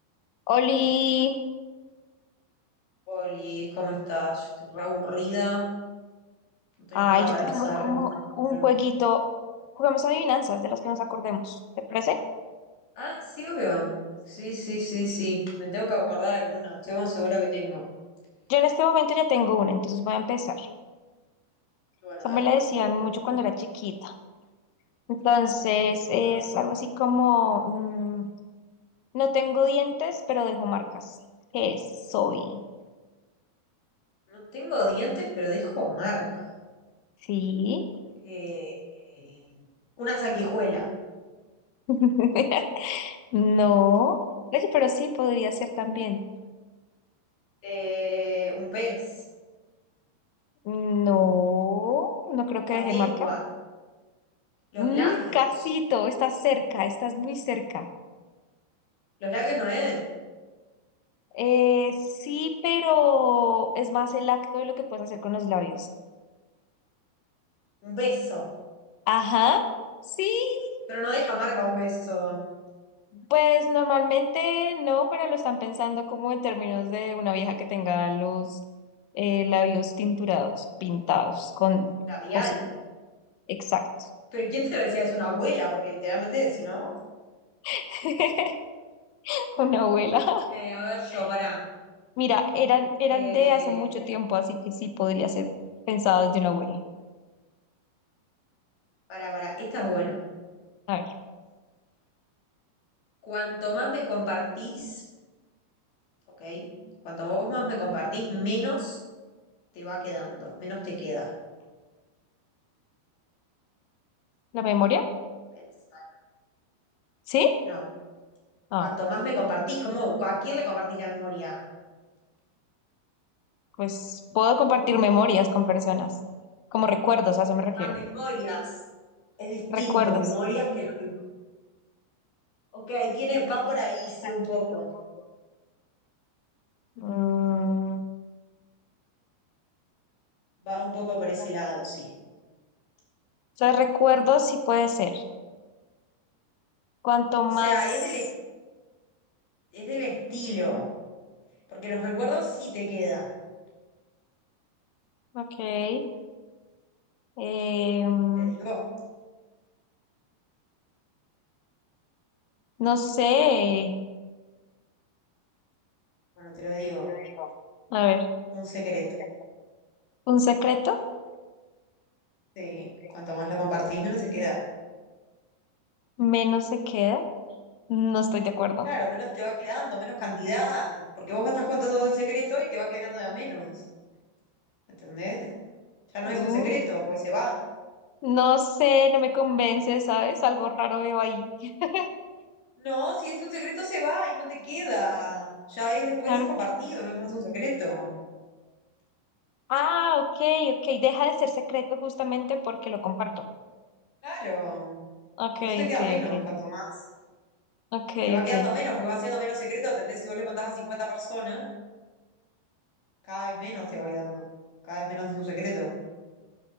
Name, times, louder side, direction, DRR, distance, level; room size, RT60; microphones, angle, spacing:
voice 1, 0.5-1.3 7.0-8.1 8.4-9.2 9.8-11.6 11.9-12.2 18.5-20.7 22.2-24.1 25.1-28.3 29.1-31.2 31.5-31.8 32.1-32.6 37.3-37.9 41.9-44.2 44.5-46.2 50.7-53.1 54.8-57.9 61.3-65.9 69.1-69.7 70.2-70.9 73.1-78.6 79.1-81.9 82.3-82.5 83.5-83.8 87.6-88.5 89.3-90.5 92.2-95.5 95.9-96.8 100.9-101.0 114.5-115.0 117.3-117.5 118.7-118.9 123.8-126.1 126.7-127.9 129.7-130.2 134.2-134.3 137.0-138.0 143.6-145.2 147.0-147.8 155.4-156.0 157.4-158.5 162.8-164.0 167.0-167.5 167.9-168.3 170.3-171.0 176.2-177.2 177.9-178.9 186.2-186.7 188.2-192.1 196.3-196.5 199.7-203.3 205.4-206.4 207.9-208.7, left 7 dB, 80° left, 8 dB, 2.0 m, -24 dB
voice 2, 3.1-5.7 6.9-8.0 8.5-8.7 13.0-13.9 14.3-17.8 22.0-22.4 26.2-26.4 34.3-36.4 38.2-39.4 40.0-40.9 47.6-49.0 52.7-53.4 54.7-55.4 59.2-60.0 67.8-68.5 70.9-72.4 82.1-82.7 84.3-86.9 90.5-91.6 93.1-93.8 99.1-100.2 103.2-105.0 106.4-106.7 107.0-109.0 109.7-111.3 115.5-115.6 115.9-116.0 117.7-117.8 118.8-121.6 127.8-128.6 129.4-131.1 132.7-134.9 140.6-142.1 147.6-148.2 149.7-150.9 151.7-153.3 158.4-158.8 166.4-167.1 168.5-169.2 172.6-174.6 178.8-183.7 185.0-185.5 186.1-187.6 192.8-198.2 204.2-205.0 205.6-206.9 208.3-211.6 213.3-214.4 214.9-215.9, left 1 dB, 65° left, -3 dB, 4.7 m, -30 dB
11.0 x 10.0 x 5.0 m, 1.3 s
omnidirectional pair, 4.9 m